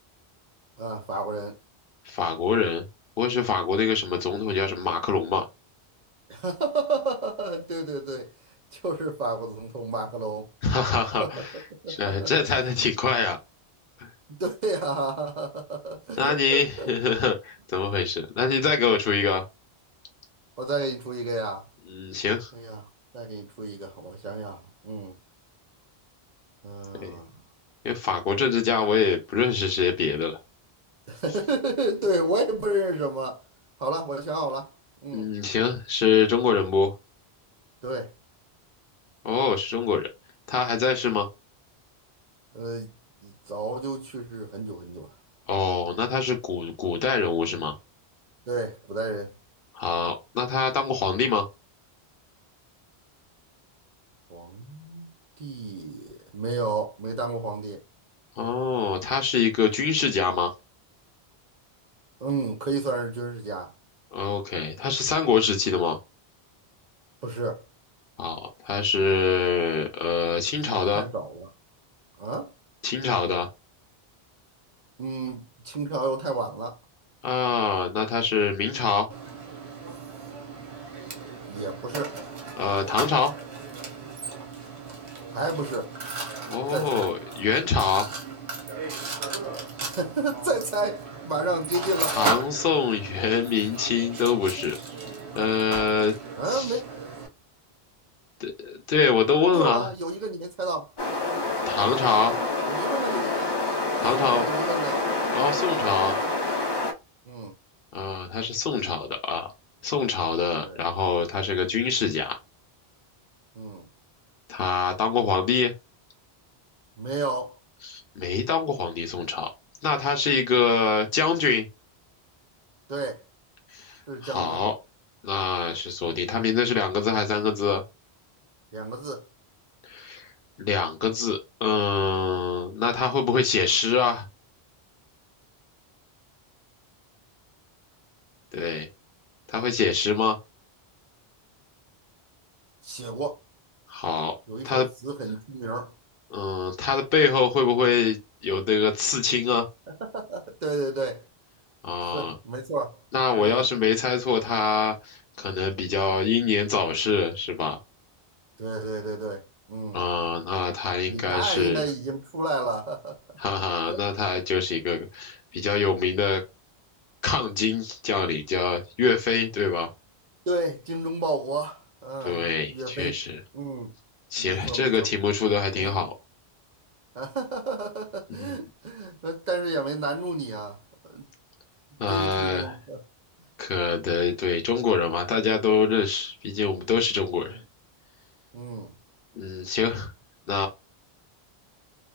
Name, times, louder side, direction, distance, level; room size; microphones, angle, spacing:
voice 1, 0.8-1.6 6.3-8.3 8.7-10.5 11.2-11.3 11.7-12.3 12.8-12.9 14.3-16.9 20.6-21.7 22.5-22.8 23.1-25.1 26.6-27.3 31.1-33.4 33.8-34.7 35.0-35.3 37.8-38.1 42.5-42.9 43.2-45.1 48.5-49.3 54.3-55.1 55.4-57.8 62.2-63.7 67.2-67.6 70.6-71.5 72.2-72.5 75.0-76.8 81.5-82.1 85.3-85.9 86.7-87.0 89.8-92.2 96.4-96.8 99.5-100.9 102.7-103.5 104.1-105.0 107.3-107.5 110.6-110.8 113.6-113.9 117.0-117.5 122.9-123.2 124.1-124.6 128.7-129.2 142.8-143.3 144.5-145.9 149.9-151.2 152.0-152.9 153.4-153.6 158.6-160.0 161.1-163.2 163.9-164.0 170.5-173.1 173.5-173.9 174.4-175.1 175.8-176.1 177.1-180.8 181.1-181.3 182.1-183.0 187.5-187.6 188.5-188.9, right 2 dB, 50° right, 0.7 m, -30 dB
voice 2, 2.1-2.9 3.2-5.4 10.6-11.6 11.9-13.4 14.0-14.1 16.2-19.4 21.9-22.5 27.0-27.1 27.8-30.4 35.1-36.9 39.2-40.1 40.5-41.3 45.5-47.7 49.7-51.4 58.4-60.5 64.1-66.0 68.2-71.1 72.8-73.5 77.2-79.1 82.6-83.3 86.5-88.1 92.1-94.8 95.3-96.1 96.5-96.8 98.4-99.9 101.7-102.4 104.0-104.4 105.3-106.2 107.9-109.5 109.8-112.4 114.5-115.7 117.8-119.5 119.8-121.7 123.7-124.8 125.2-127.8 129.8-130.3 130.6-134.2 138.5-138.9 139.5-140.4 143.9-144.3 144.6-144.9 146.3-149.7 151.8-152.3 153.1-157.8 159.9-161.8 163.4-166.4 167.2-169.9 172.2-173.4 174.3-176.1 178.4-178.6 182.0-182.7 183.6-187.6 189.4-190.1 190.5-190.7, left 6 dB, 65° left, 0.8 m, -25 dB
Mechanisms, 79.1-97.3, right 4 dB, 85° right, 1.2 m, -35 dB
sound 1, 101.0-106.9, left 2 dB, 30° left, 0.5 m, -27 dB
3.2 x 2.3 x 2.3 m
omnidirectional pair, 1.1 m